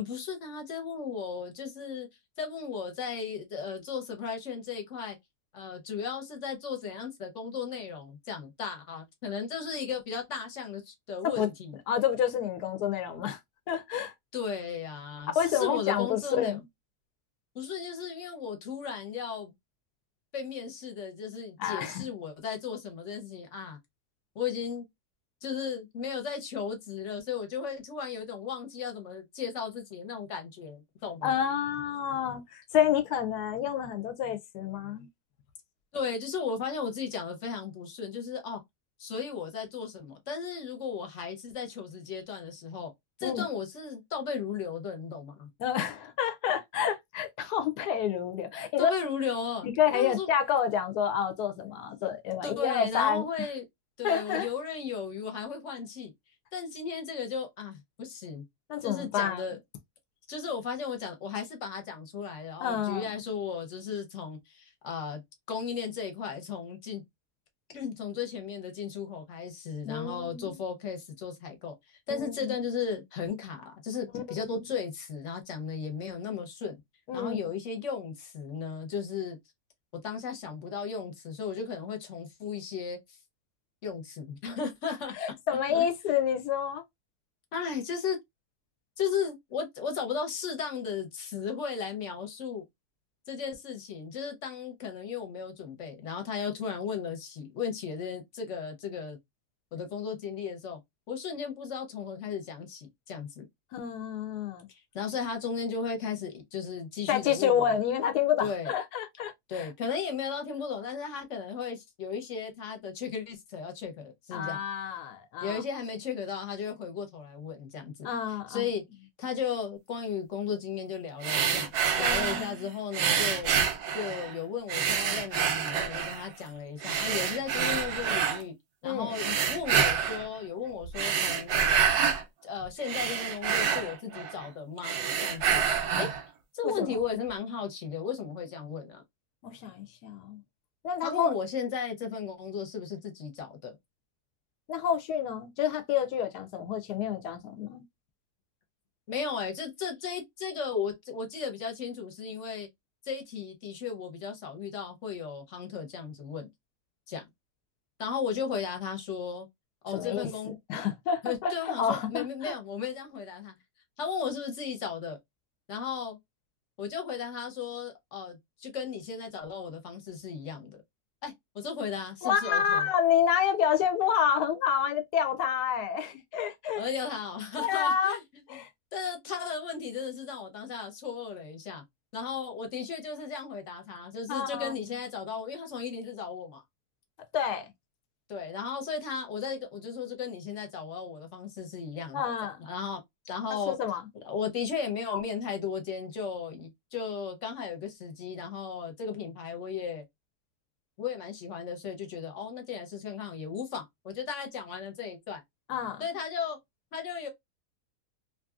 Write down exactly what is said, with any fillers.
不顺啊，在问我就是在问我在呃做 supply chain 这一块，呃，主要是在做怎样子的工作内容，这样大哈、啊，可能这是一个比较大项的的问题啊，这不就是你的工作内容吗？对呀、啊，为什么会讲不顺？不顺就是因为我突然要被面试的，就是解释我在做什么这件事情 啊, 啊，我已经。就是没有在求职了，所以我就会突然有一种忘记要怎么介绍自己的那种感觉，懂吗？啊，所以你可能用了很多赘词吗？对，就是我发现我自己讲的非常不顺，就是哦，所以我在做什么？但是如果我还是在求职阶段的时候，这段我是倒背如流的，你懂吗？倒背如流，倒背如流，你可以很有架构讲说啊，我做什么，做对，然后会。对，我游刃有余，我还会换气，但今天这个就啊不行，那就是讲的，就是我发现我讲，我还是把它讲出来了。然后举例来说，我就是从呃供应链这一块，从进从最前面的进出口开始，然后做 forecast 做采购，但是这段就是很卡，就是比较多赘词，然后讲的也没有那么顺，然后有一些用词呢，就是我当下想不到用词，所以我就可能会重复一些。用词什么意思？你说，哎，就是就是我我找不到适当的词汇来描述这件事情。就是当可能因为我没有准备，然后他又突然问了起问起了这这个这个我的工作经历的时候，我瞬间不知道从何开始讲起，这样子。嗯，然后所以他中间就会开始就是继续再继续问，因为他听不懂。对。对，可能也没有到听不懂，但是他可能会有一些他的 checklist 要 check， 是这样、啊啊，有一些还没 check 到，他就会回过头来问这样子，啊、所以他就关于工作经验就聊了一下，聊了一下之后呢，就就有问我现在在哪里，我跟他讲了一下，他也是在供应链这个领域，然后问我说，有问我说从呃现在这份工作是我自己找的吗？这样子，哎，这个问题我也是蛮好奇的，为什么会这样问啊？我想一下哦，那他问我现在这份工作是不是自己找的？那后续呢？就是他第二句有讲什么，或者前面有讲什么吗？没有哎、欸，这这这这个我我记得比较清楚，是因为这一题的确我比较少遇到会有 hunter 这样子问，这样，然后我就回答他说，哦，这份工，对，我想说没没没有，我没有这样回答他，他问我是不是自己找的，然后。我就回答他说，哦、呃，就跟你现在找到我的方式是一样的。哎，我这回答是不是 OK？ 哇，你哪有表现不好？很好啊，你就吊他哎、欸。我在吊他哦。对啊。但是他的问题真的是让我当下错愕了一下。然后我的确就是这样回答他，就是就跟你现在找到我，因为他从一零四找我嘛。对。对，然后所以他我在我就说就跟你现在找我我的方式是一样的。嗯。然后。然后说什么？我的确也没有面太多间，就就刚好有个时机，然后这个品牌我也我也蛮喜欢的，所以就觉得哦，那既然是看看也无妨，我就大概讲完了这一段啊，所以他就他就有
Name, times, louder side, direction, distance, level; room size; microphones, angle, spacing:
voice 1, 0.0-2.1 2.4-5.2 5.5-11.8 14.3-16.6 17.5-19.5 20.3-23.8 24.3-24.8 25.4-31.3 35.9-38.6 39.0-42.9 43.2-45.5 48.8-50.3 52.4-53.7 54.0-56.1 56.5-58.4 58.8-59.6 60.3-65.2 65.5-67.0 67.7-76.7 77.1-79.4 80.0-83.0 83.8-85.2 85.5-85.8 87.5-88.2 89.0-92.6 93.3-99.2 99.7-100.8 101.1-103.5 104.7-107.8 108.4-108.7 109.5-114.6 115.4-118.1 118.5-118.8 119.2-121.7 122.0-123.5 123.9-128.5 128.8-131.6 132.4-135.7 136.0-136.1 136.5-139.0 141.0-143.8 149.1-152.7 153.0-156.5 157.1-157.3 158.0-159.5 159.8-160.6 161.2-163.6 164.0-165.2 165.7-166.2 166.8-170.8 171.2-172.9 176.7-178.2 178.5-178.6 178.9-181.8 182.1-186.6 188.3-192.3 192.6-193.0 193.2-193.8 194.1-200.0 201.0-205.4 206.0-206.6 206.9-207.3, left 6 dB, 55° left, 1.0 m, -35 dB
voice 2, 11.9-13.4 13.7-14.1 15.3-16.6 21.6-22.1 31.2-35.1 43.2-43.4 45.6-48.9 49.6-53.5 54.0-54.5 58.7-59.4 62.6-63.1 69.8-70.6 72.1-72.6 74.1-74.6 77.1-77.4 85.2-86.8 103.7-104.7 107.1-109.7 114.3-115.6 118.0-118.6 122.0-122.7 128.8-129.1 136.6-136.9 139.4-140.4 140.8-141.3 144.7-147.8 159.9-160.3 160.7-162.5 172.2-176.8 177.6-178.2 178.5-178.7 184.3-184.9 187.3-187.7 192.1-192.6 193.7-194.0 205.7-206.0, left 9 dB, 90° left, 1.1 m, -29 dB
sound 1, 121.2-122.5 122.9-124.3 124.7-126.3 126.8-128.4 129.1-130.3 130.8-132.2 132.6-134.5 134.8-136.2, right 7 dB, 85° right, 1.2 m, -27 dB
2.8 x 2.6 x 2.3 m
omnidirectional pair, 1.6 m